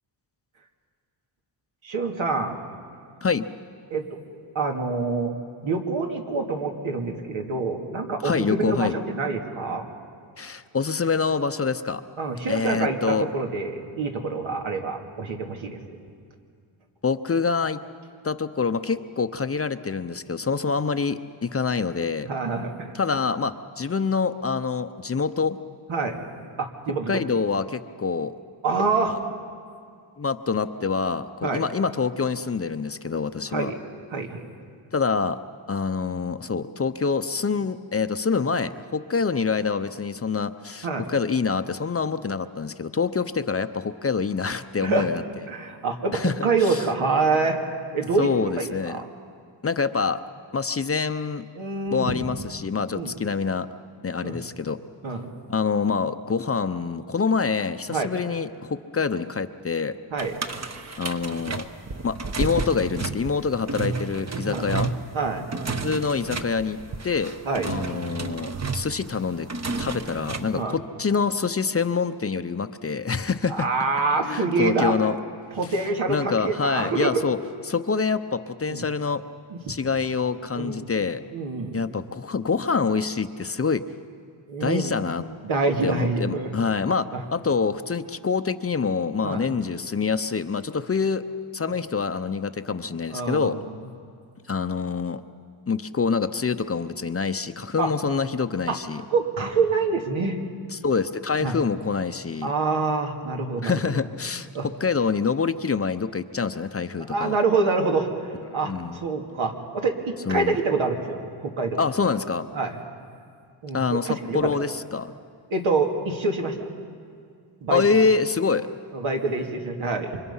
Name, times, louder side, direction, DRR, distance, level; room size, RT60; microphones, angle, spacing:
voice 1, 1.8-2.6 3.9-4.1 4.5-5.3 5.6-9.9 12.2-15.8 22.3-23.0 25.9-26.2 26.6-27.2 28.6-29.2 31.4-31.7 33.5-33.8 34.1-34.4 40.8-41.1 44.8-45.1 45.5-47.6 47.9-48.3 48.6-49.1 51.5-52.2 52.9-53.1 54.2-54.3 55.0-55.3 57.9-58.1 60.1-60.4 64.5-64.7 65.1-65.5 67.4-67.7 70.5-70.8 73.5-74.9 75.5-77.2 78.7-78.8 79.5-79.7 80.6-80.9 81.3-81.8 84.5-84.9 85.4-86.5 87.1-87.2 89.2-89.5 93.1-93.6 97.8-97.9 98.7-98.8 99.1-100.4 101.4-101.5 102.4-103.7 104.5-104.7 107.1-108.1 108.5-110.0 110.3-111.8 112.5-112.8 113.6-114.5 115.5-116.6 117.6-117.8 118.9-120.2, right 3 dB, 75° right, 2 dB, 2.5 m, -26 dB
voice 2, 8.2-9.0 10.4-12.0 12.5-13.3 17.0-17.8 18.2-22.3 22.9-25.6 27.1-28.3 29.0-29.2 30.2-33.7 34.9-35.4 35.7-45.2 46.1-46.8 48.2-49.0 49.6-50.2 50.5-51.5 51.9-53.7 54.0-54.8 55.5-60.0 61.0-61.7 62.0-64.9 65.8-67.3 67.6-69.5 69.8-73.7 74.2-75.2 76.1-77.4 77.7-79.2 79.7-81.2 81.7-83.8 84.6-85.2 85.8-91.2 91.5-93.6 94.5-95.2 95.7-99.0 100.7-102.5 103.6-107.4 108.6-109.0 110.3-110.6 111.8-112.5 113.7-115.1 117.7-118.7, left 5 dB, 30° left, 11 dB, 0.7 m, -26 dB
sound 1, 60.2-70.6, right 4 dB, 35° right, 1.2 m, -31 dB
28.5 x 24.5 x 5.6 m, 2.3 s
cardioid pair, 85°, 47 cm